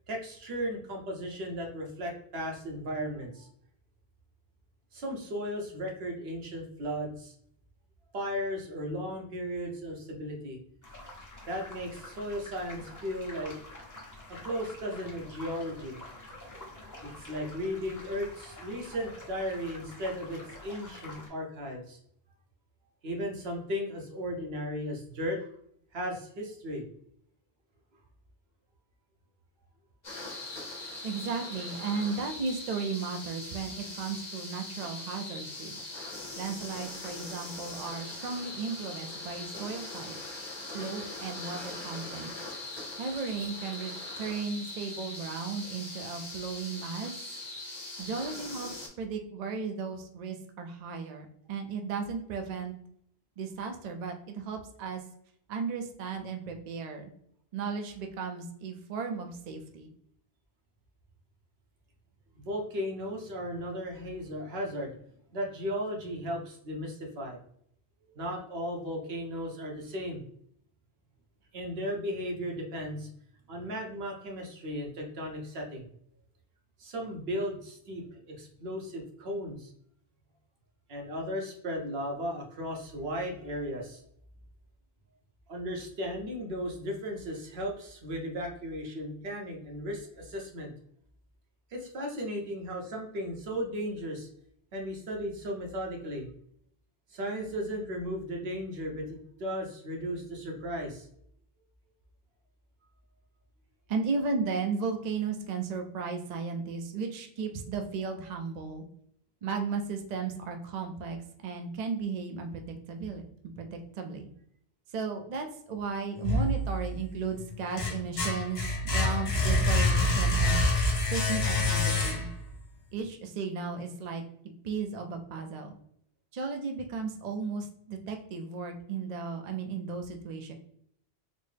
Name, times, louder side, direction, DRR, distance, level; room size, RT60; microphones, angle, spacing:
voice 1, 0.0-3.5 4.9-7.3 8.1-10.6 11.5-13.5 14.3-16.1 17.0-22.0 23.0-25.5 25.9-26.9 62.3-64.9 65.3-67.4 68.1-70.2 71.5-73.1 73.5-75.9 76.8-79.7 80.9-84.0 85.5-90.7 91.7-94.3 94.7-96.3 97.1-101.1, equal, 80° right, 1 dB, 1.1 m, -36 dB
sound 1, 10.8-21.3, left 1 dB, 20° left, 0.9 m, -47 dB
sound 2, 30.0-48.9, left 2 dB, 45° left, 1.2 m, -41 dB
voice 2, 31.0-35.8 36.4-40.1 40.6-42.3 43.0-47.1 48.0-52.7 53.4-55.0 55.5-57.1 57.5-59.9 103.9-108.8 109.4-111.2 111.4-113.2 113.6-114.3 114.9-120.6 121.1-122.3 122.9-124.2 124.6-125.7 126.3-130.5, right 5 dB, 55° right, 4 dB, 0.5 m, -35 dB
sound 3, 116.2-117.1 117.5-122.5, left 2 dB, 85° left, 1.2 m, -26 dB
4.1 x 2.0 x 3.3 m, 0.67 s
omnidirectional pair, 1.0 m